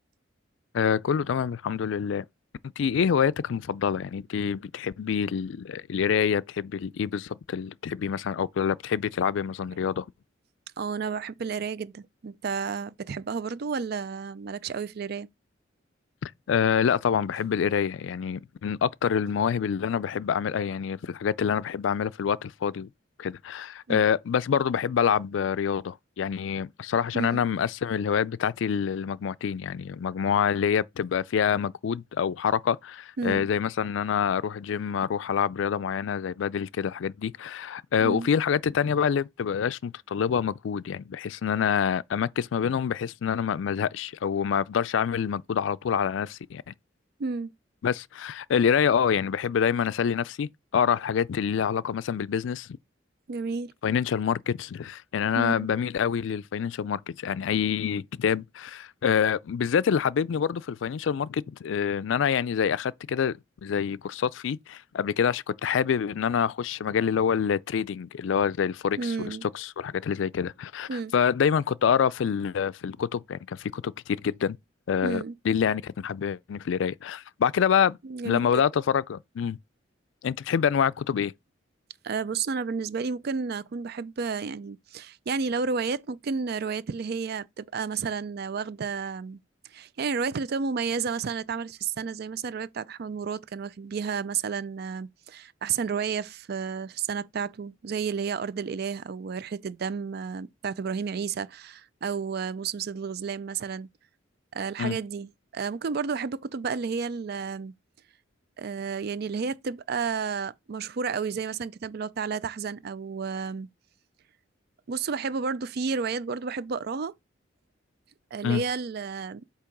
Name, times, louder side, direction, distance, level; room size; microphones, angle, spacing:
voice 1, 0.7-2.2 2.8-10.0 16.2-22.9 23.2-46.6 47.8-52.7 53.8-74.6 74.9-78.0 78.2-79.6 80.2-81.3 104.8-105.0 118.4-118.6, left 7 dB, 75° left, 0.4 m, -26 dB
voice 2, 10.8-15.3 23.9-24.1 27.1-27.4 33.2-33.5 38.0-38.3 47.2-47.5 53.3-53.7 55.3-55.7 69.0-69.5 70.9-71.1 75.0-75.4 78.0-78.6 82.0-89.4 89.7-103.9 104.5-107.7 108.6-113.7 114.9-117.1 118.3-119.4, right 5 dB, 55° right, 0.4 m, -31 dB
8.4 x 2.9 x 5.9 m
head